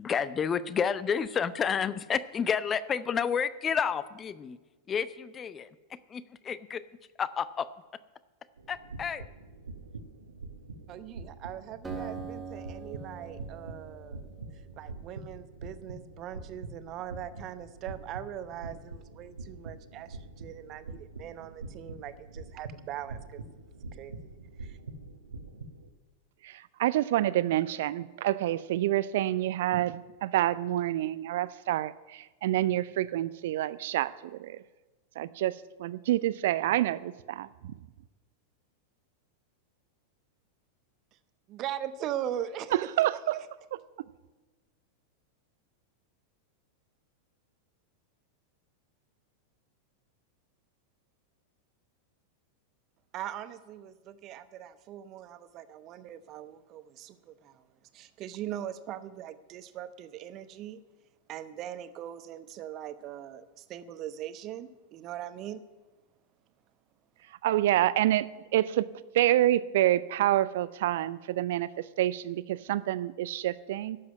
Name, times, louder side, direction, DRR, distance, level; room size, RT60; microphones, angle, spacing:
voice 1, 0.0-4.6 4.9-6.8 7.2-7.7 8.7-9.2, left 7 dB, 25° left, 17 dB, 0.6 m, -30 dB
sound 1, 8.6-25.9, right 3 dB, 70° right, 1.1 m, -45 dB
voice 2, 10.9-14.2 14.8-23.4 24.0-24.3 24.6-24.8 41.5-42.9 53.1-57.6 57.9-60.8 61.3-65.6, right 11 dB, 35° right, 12 dB, 0.9 m, -40 dB
Acoustic guitar, 11.8-15.4, right 5 dB, 10° right, 2.2 m, -43 dB
voice 3, 26.4-34.6 35.2-37.7 42.7-43.4 67.4-68.9 69.1-74.0, right 14 dB, 55° right, 17 dB, 0.5 m, -28 dB
12.0 x 7.7 x 9.6 m, 1.2 s
figure-of-eight pair, 90°, 0 cm